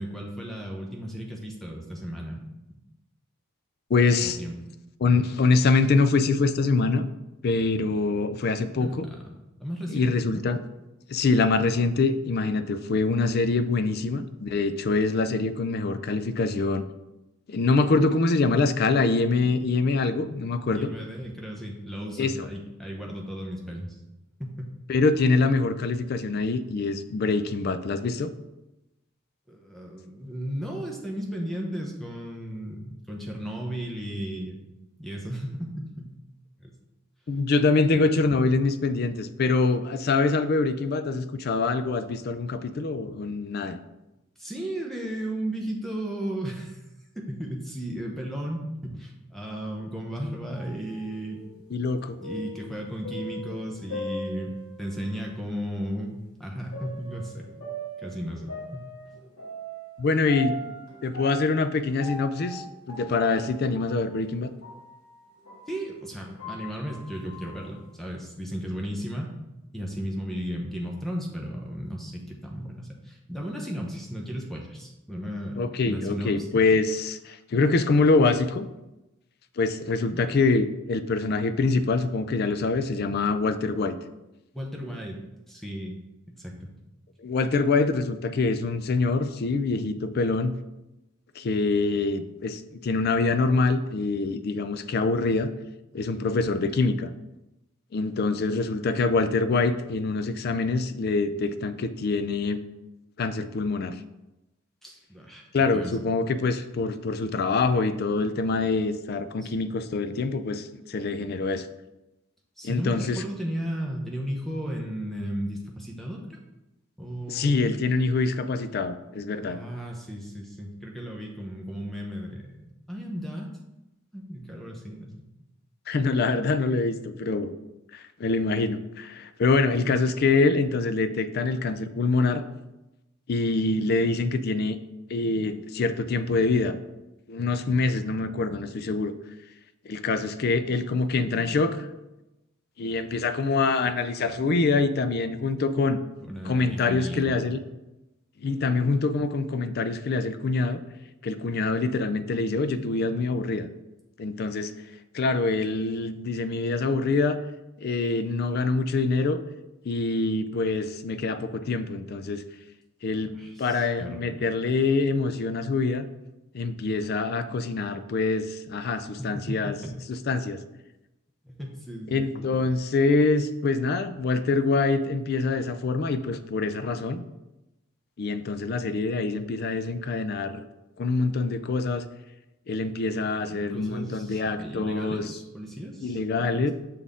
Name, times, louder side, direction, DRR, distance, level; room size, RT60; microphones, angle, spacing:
voice 1, 0.0-2.4 4.2-4.5 8.8-10.4 20.7-24.0 24.4-24.7 29.5-34.6 35.0-36.2 36.6-36.7 37.9-38.0 44.4-46.8 47.1-51.4 52.2-54.5 54.8-57.5 58.0-58.9 65.7-69.3 69.7-76.6 84.5-85.2 85.5-85.9 86.3-86.7 104.8-105.5 105.7-106.0 109.4-109.5 112.6-116.4 117.0-117.7 119.4-123.5 124.1-125.1 129.7-129.8 144.3-144.7 146.2-147.3 163.2-164.4 169.2-169.8 171.4-172.5 183.2-186.7, equal, ahead, -1 dB, 0.8 m, -35 dB
voice 2, 3.9-4.4 5.0-7.1 7.4-9.1 9.9-10.6 11.1-16.8 17.5-20.9 22.2-22.5 24.9-28.3 37.3-43.8 51.7-52.2 60.0-60.7 61.0-64.5 75.6-78.7 79.6-84.0 87.2-90.5 91.4-95.5 95.9-97.1 97.9-102.6 103.2-104.0 105.5-111.7 112.6-113.2 117.3-119.6 125.9-127.5 127.9-132.4 133.3-134.8 135.1-136.8 137.3-139.1 139.9-141.9 142.8-146.0 146.4-147.6 148.4-150.8 151.2-153.7 154.2-154.7 155.1-157.4 157.8-159.4 159.8-162.4 163.0-163.3 163.6-166.1 166.5-169.8 170.3-170.6 172.1-177.2 178.2-180.6 181.0-182.0 182.7-185.3 186.0-186.7, left 3 dB, 45° left, 12 dB, 0.3 m, -25 dB
sound 1, 50.5-55.2 55.6-55.7 56.7-65.8 66.2-68.0, equal, 85° left, 1.9 m, -40 dB
6.7 x 4.1 x 3.6 m, 0.97 s
head